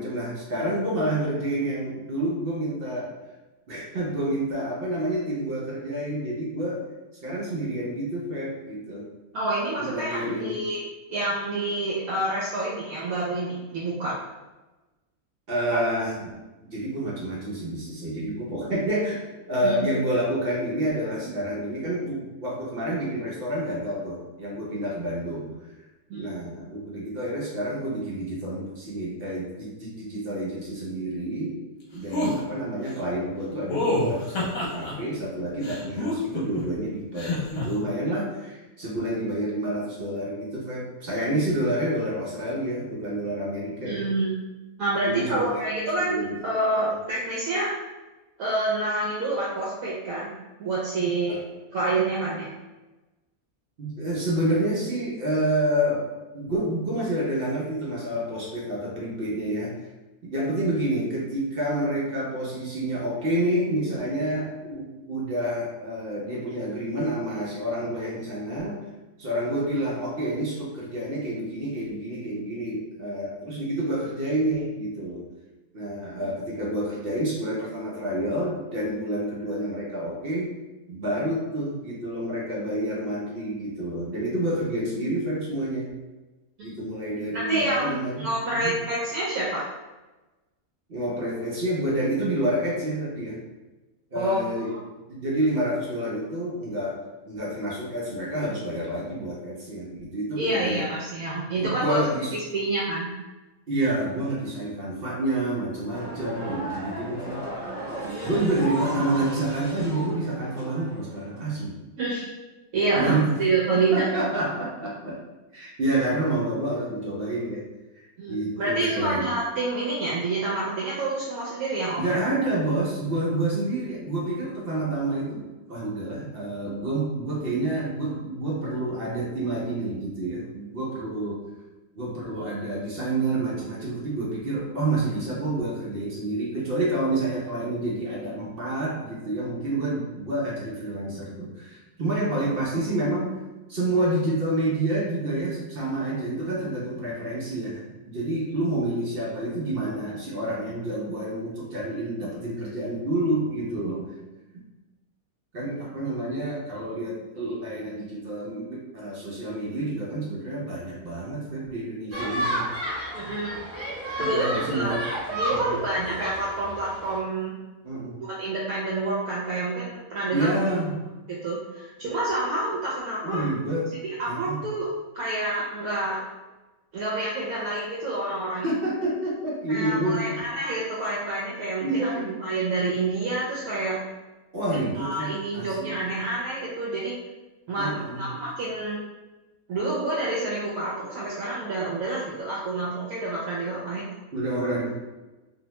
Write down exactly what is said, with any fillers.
Nah, sekarang gue malah ngerjain yang dulu gue minta gue minta apa namanya tim gue kerjain. Jadi gue sekarang sendirian gitu, Feb, gitu. Oh, ini maksudnya yang Ngerjain di ini. yang di eh, resto ini, yang baru ini dibuka. eh jadi gue macam-macam sih bisnisnya. Jadi gue pokoknya eh, Hmm. yang gue lakukan ini adalah sekarang ini kan waktu kemarin bikin restoran gagal tuh, yang gue pindah ke Bandung. Hmm. Nah, udah gitu akhirnya sekarang gue bikin digital sini, eh, di- di- digital agency sendiri. Dan apa namanya klien gue tuh ada dua, Oh. satu kafe, satu lagi tapi house, itu dua-duanya dibayar lumayan lah. Sebulan dibayar lima ratus dolar gitu, Feb. Sayangnya sih dolarnya dolar Australia, bukan dolar Amerika ya. Hmm. Nah, berarti Jadi cuma kalau kayak gitu kan sepuluh ribu. eh, teknisnya eh, nenangin dulu kan postpaid kan buat si kliennya kan ya. Eh, Sebenarnya sih eh gue gue masih ada nggak ngerti itu masalah postpaid atau prepaidnya ya. Yang penting begini, ketika mereka posisinya oke nih, misalnya u- udah eh, dia punya agreement sama si orang tua yang di sana, seorang gue bilang, oke ini skop kerjaannya kayak begini, kayak begini, kayak begini. Eh, terus begitu gue kerjain nih, gitu loh. Nah, eh, ketika gue kerjain sebulan pertama trial dan bulan keduanya mereka oke, baru tuh gitu loh mereka bayar monthly gitu loh. Dan itu gue kerjain sendiri, Feb, semuanya. Gitu mulai dari Nanti yang apa namanya? ngoperate ads-nya siapa? Ngoperate ads-nya gue, dan itu di luar ads ya tapi ya. Oh, Eh, jadi lima ratus dolar itu nggak nggak termasuk ads, mereka harus bayar lagi buat ads-nya gitu. Itu iya iya kayak pasti yang itu kan gue buat ngedis service fee-nya kan. iya gue ngedesain kanvanya macam-macam gitu gitu. Gue juga dari pertama nggak bisa kanva, jadi gue bisa kanva banget loh sekarang asli. Iya lah, Dan pasti otodidak. ya karena mau nggak mau harus mencobain ya Hmm. gitu, Berarti itu Feb. hanya tim ininya, digital marketingnya tuh lu semua sendiri yang Gak operate. ada bos, gua gua sendiri. Gua pikir pertama-tama itu, wah udahlah, eh, gua gua kayaknya gua gua perlu ada tim lagi nih gitu ya. Gua perlu gua perlu ada desainer macam-macam. Tapi gua pikir, oh masih bisa kok gua kerjain sendiri. Kecuali kalau misalnya kliennya jadi ada empat gitu ya, mungkin gua gua akan cari freelancer tuh. Cuma yang paling pasti sih memang semua digital media juga ya sama aja. Itu kan tergantung preferensi ya. Jadi lu mau milih siapa itu gimana si orang yang jagoan untuk cariin dapetin kerjaan dulu gitu loh. Kan apa namanya kalau lihat layanan digital eh, sosial media juga kan sebenarnya banyak banget Feb, di Indonesia ini Feb. Mm-mm. Dulu Ya juga semua. dulu kan banyak kayak platform-platform Mm. buat independent work kan kayak mungkin pernah dengar Ya, gitu. Cuma somehow entah kenapa oh ribet. sini Upwork Mm-mm. tuh kayak nggak nggak meyakinkan lagi gitu loh orang-orangnya. Kayak Iya mulai bener. aneh gitu klien-kliennya kayak mungkin ada Iya. klien dari India terus kayak Wah minta ribet Feb ini jobnya asli. aneh-aneh gitu. Jadi ma- makin lama Mm-mm. makin dulu gue dari sering buka Upwork sampai sekarang udah udahlah gitu akun Upworknya udah gak pernah diapa-apain. Udah nggak berani.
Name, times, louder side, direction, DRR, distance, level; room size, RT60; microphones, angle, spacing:
voice 1, 0.0-3.1 3.7-6.8 7.2-9.1 9.8-10.6 15.5-16.3 16.6-19.2 19.5-25.7 26.1-31.6 31.9-44.1 45.0-45.5 46.0-46.4 46.8-47.0 51.3-51.4 53.8-56.0 56.3-59.7 60.2-68.8 69.2-75.3 75.7-80.6 80.9-85.9 86.6-88.3 88.6-88.8 90.9-93.4 94.1-97.0 97.3-100.9 101.6-102.3 103.7-107.4 108.2-111.7 112.9-113.4 113.9-115.2 115.5-117.6 117.9-119.3 122.0-131.4 131.9-143.4 143.7-147.8 148.1-154.2 155.5-162.7 164.2-165.0 165.5-165.8 167.8-168.2 170.3-170.9 173.2-173.9 174.3-174.6 178.6-180.3 181.8-182.3 184.5-185.9 187.8-188.3 194.3-194.9, right 1 dB, 55° right, -5 dB, 0.7 m, -28 dB
voice 2, 9.3-10.8 11.1-14.2 15.7-15.8 19.6-19.8 26.1-26.3 43.9-44.3 44.8-47.7 48.4-50.3 50.6-51.4 51.7-52.5 87.3-89.6 94.1-94.8 100.4-102.0 102.5-103.1 108.0-108.5 108.7-108.8 112.0-112.3 112.7-114.0 118.2-122.2 163.1-163.5 164.2-164.9 165.3-167.5 168.2-170.5 171.3-173.4 174.0-174.9 175.1-176.2 176.9-178.7 179.7-184.0 185.0-187.1 187.7-189.0 189.7-194.1 194.6-194.7, right 2 dB, 80° right, -6 dB, 1.1 m, -28 dB
sound 1, 32.1-32.3 33.7-34.9 35.6-36.6 37.2-37.7, left 2 dB, 60° left, 1.0 m, -27 dB
sound 2, 105.9-111.7, right 1 dB, 35° right, 1.0 m, -36 dB
sound 3, 162.1-167.2, right 1 dB, 20° right, 0.4 m, -31 dB
2.7 x 2.1 x 2.9 m, 1.1 s
omnidirectional pair, 1.5 m